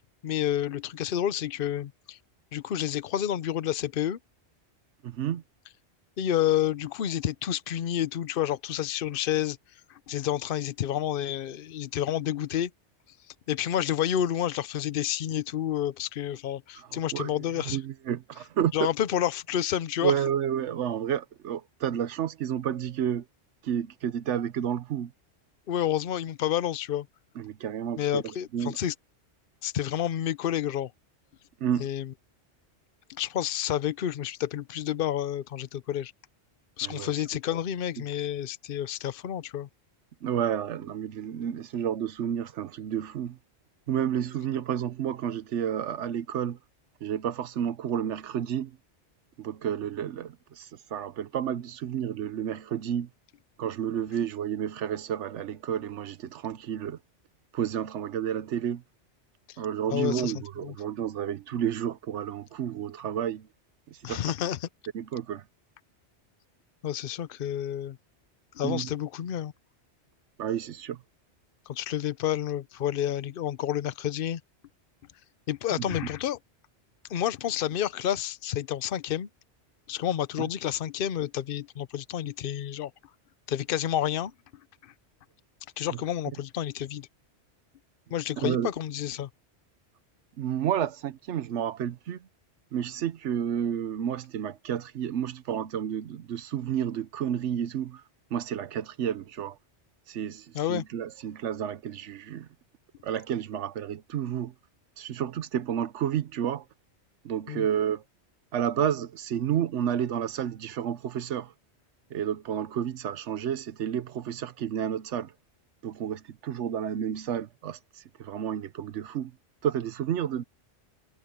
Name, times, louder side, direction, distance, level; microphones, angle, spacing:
voice 1, 0.2-2.2 2.5-4.2 6.2-9.6 9.9-12.7 13.5-17.8 18.7-20.1 25.7-27.1 28.0-28.9 29.6-30.9 31.8-32.1 33.2-36.1 36.8-39.7 59.9-60.7 64.0-64.6 66.8-68.0 68.5-69.5 71.7-74.4 75.5-76.4 77.1-79.3 79.9-82.9 83.5-84.3 85.8-87.1 88.1-89.3 100.5-100.8 107.5-107.7, left 10 dB, 55° left, 0.8 m, -29 dB
voice 2, 5.0-5.4 16.8-17.3 17.6-18.7 20.0-23.2 23.6-25.1 27.4-28.8 31.6-31.9 36.8-37.1 40.2-43.4 43.9-46.6 47.0-48.7 49.4-53.1 53.6-57.0 57.5-58.8 59.6-63.5 63.9-64.2 64.9-65.4 68.6-68.9 70.4-71.0 75.8-75.9 80.4-80.5 88.4-88.7 90.4-92.2 92.7-98.0 98.3-99.6 100.1-102.5 103.0-104.5 105.0-106.6 107.2-108.0 108.5-111.5 112.1-115.3 115.8-119.3 119.6-120.4, right 9 dB, 90° right, 1.1 m, -31 dB
omnidirectional pair, 1.2 m